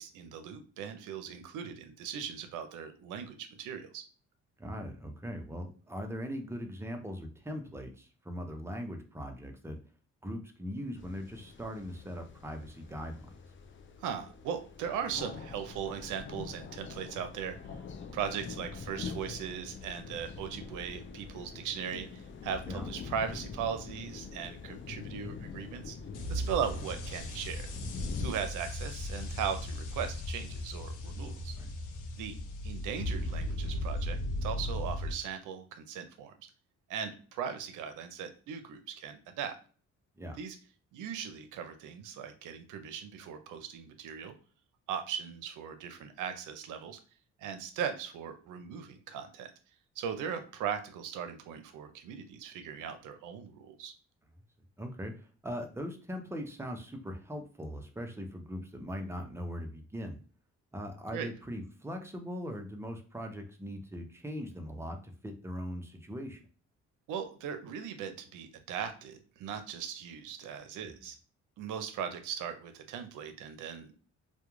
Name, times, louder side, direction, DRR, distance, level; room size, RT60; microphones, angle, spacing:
voice 1, 0.0-4.0 14.0-17.6 18.1-26.0 26.3-27.7 28.2-31.6 32.2-32.4 32.6-36.3 36.9-39.6 40.4-40.6 40.9-44.3 44.9-47.0 47.4-49.5 50.0-53.9 61.1-61.3 67.1-71.2 71.6-74.0, right 8 dB, 85° right, 8 dB, 0.5 m, -38 dB
voice 2, 4.6-9.8 10.2-13.3 22.7-22.9 31.6-31.7 40.2-40.4 54.8-60.2 60.7-66.4 70.8-70.9, equal, 10° right, 5 dB, 0.5 m, -40 dB
sound 1, 11.0-28.3, left 5 dB, 40° left, 0.5 m, -44 dB
sound 2, 26.1-35.1, left 1 dB, 90° left, 0.6 m, -37 dB
2.3 x 2.2 x 3.0 m, 0.40 s
cardioid pair, 90°, 30 cm